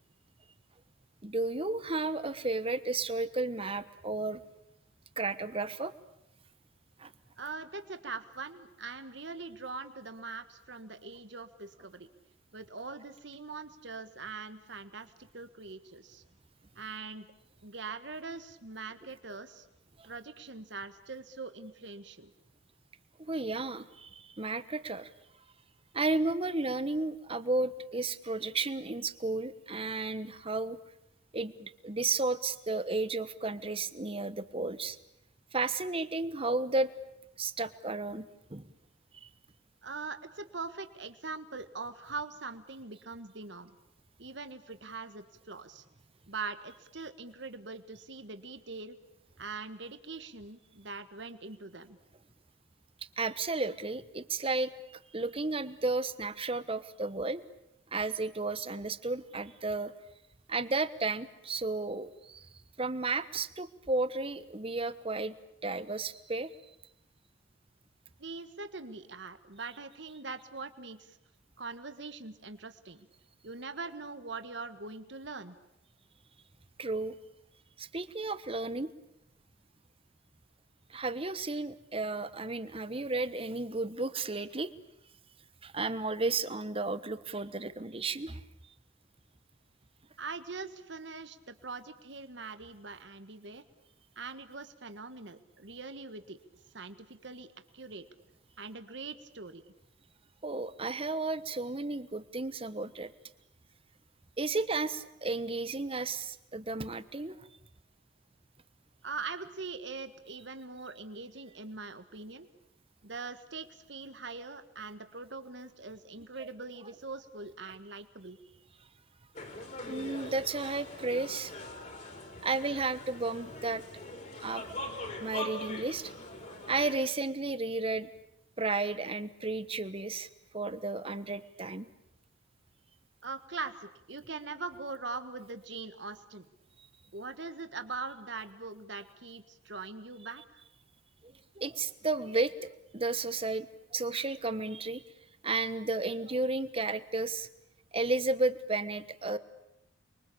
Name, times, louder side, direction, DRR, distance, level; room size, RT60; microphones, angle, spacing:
voice 1, 1.2-4.4 5.2-5.9 7.0-7.1 23.2-25.1 25.9-30.8 31.3-35.0 35.5-36.9 37.4-38.7 39.2-39.3 53.2-57.4 57.9-59.9 60.5-62.5 62.8-65.3 65.6-66.5 76.8-77.1 77.8-78.9 80.9-84.7 85.6-88.4 100.4-103.1 104.4-107.5 116.4-116.5 119.9-121.5 122.4-123.8 124.4-124.6 125.2-126.1 126.7-128.1 128.6-130.3 130.5-131.9 136.8-136.9 141.2-145.0 145.4-147.5 147.9-149.4, right 3 dB, 30° right, 14 dB, 1.2 m, -33 dB
voice 2, 7.4-12.1 12.5-16.2 16.7-17.3 17.6-19.6 20.0-22.3 39.8-43.8 44.2-45.8 46.3-49.0 49.4-52.0 68.2-71.2 71.6-73.1 73.4-75.5 90.2-93.6 94.1-96.4 96.7-97.5 97.7-98.0 98.6-99.6 109.0-112.5 113.0-118.4 133.2-136.5 137.1-140.6, right 4 dB, 65° right, 9 dB, 1.6 m, -42 dB
sound 1, 119.3-126.9, left 1 dB, 40° left, 4.7 m, -42 dB
29.5 x 23.0 x 8.6 m, 0.83 s
head